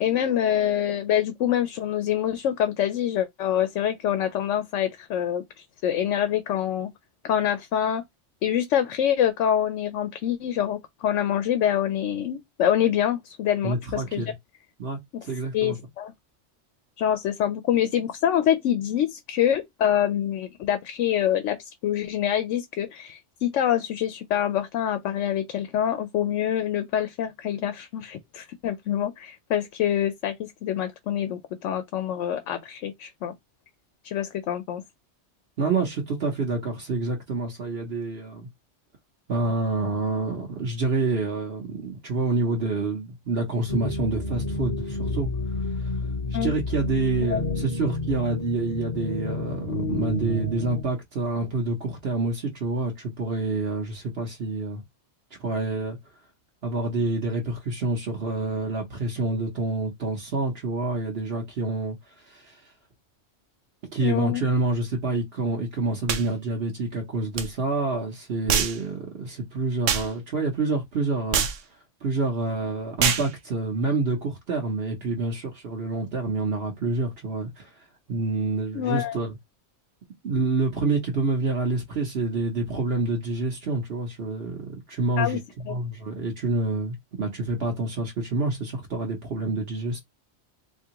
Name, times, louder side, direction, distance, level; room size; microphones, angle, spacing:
voice 1, 0.0-6.9 7.2-8.0 8.4-14.2 15.5-16.1 17.0-33.3 34.0-34.8 46.3-46.5 47.2-47.4 64.0-64.4 78.7-79.2 85.2-85.4 85.7-85.8, left 10 dB, 85° left, 0.9 m, -25 dB
voice 2, 13.6-14.3 14.8-15.8 35.6-38.5 39.3-46.0 46.4-54.8 55.4-56.0 56.6-62.7 63.9-71.5 72.0-79.4 80.2-90.0, right 3 dB, 60° right, 1.1 m, -28 dB
sound 1, 43.7-50.8, left 2 dB, 40° left, 0.9 m, -30 dB
sound 2, 66.1-66.3 67.3-67.5 68.5-68.8 69.8-70.1 71.3-71.6 73.0-73.3, right 7 dB, 90° right, 0.9 m, -24 dB
3.5 x 2.8 x 2.8 m
omnidirectional pair, 1.2 m